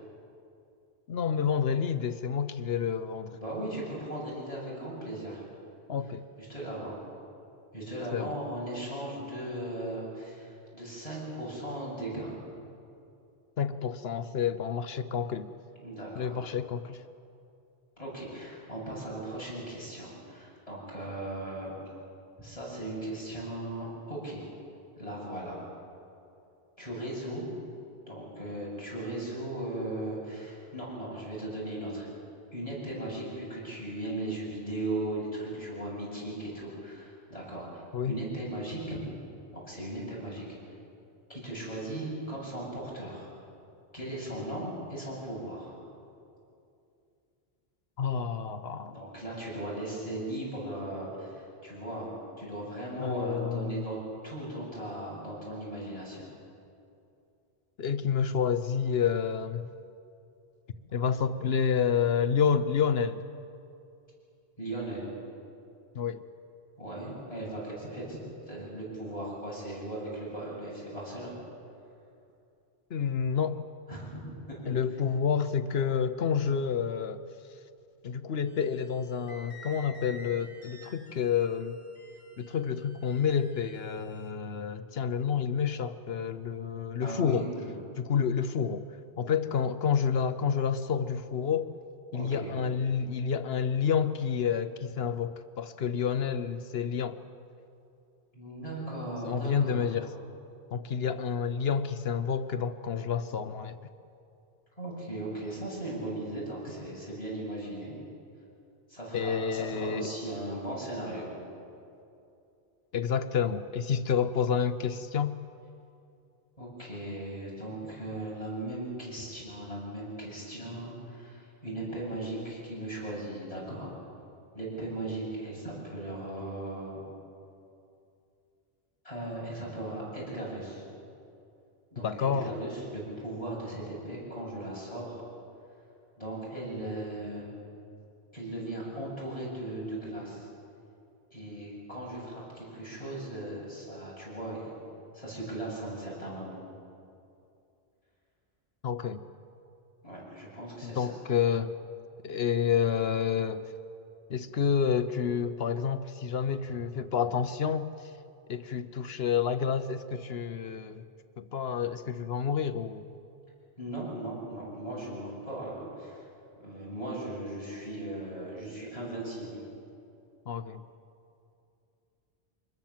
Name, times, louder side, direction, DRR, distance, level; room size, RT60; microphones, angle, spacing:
voice 1, 1.1-3.4 5.9-6.2 8.1-8.3 13.6-15.5 16.2-17.0 37.9-38.2 48.0-49.0 53.0-53.9 57.8-59.7 60.9-63.2 65.9-66.2 72.9-73.6 74.7-77.2 78.0-81.8 82.4-87.5 88.0-88.9 89.2-91.7 92.1-97.2 99.2-100.1 100.7-103.8 109.1-110.1 112.9-115.4 132.0-132.5 148.8-149.2 150.8-151.7 152.2-153.7 154.3-157.9 158.5-161.0 161.4-163.0 170.5-170.8, left 7 dB, 70° left, 12 dB, 1.0 m, -29 dB
voice 2, 3.4-5.4 6.4-7.0 7.7-12.3 15.8-16.4 18.0-21.7 22.4-24.4 25.0-25.6 26.8-27.5 28.0-32.1 32.5-39.1 39.5-40.5 41.3-43.3 43.9-45.7 48.8-56.2 64.6-65.1 66.8-68.2 68.5-71.4 73.9-74.6 87.0-87.8 92.1-92.6 98.3-99.9 104.8-107.9 108.9-111.3 116.6-123.9 124.5-127.0 129.0-130.8 131.9-135.2 136.2-137.5 138.3-140.5 141.3-144.7 145.1-146.6 150.0-151.1 163.8-166.3 166.6-169.6, right 1 dB, 35° left, -5 dB, 8.2 m, -37 dB
sound 1, 78.5-84.3, equal, 85° right, 5.3 m, -52 dB
24.5 x 21.0 x 7.5 m, 2.6 s
omnidirectional pair, 1.1 m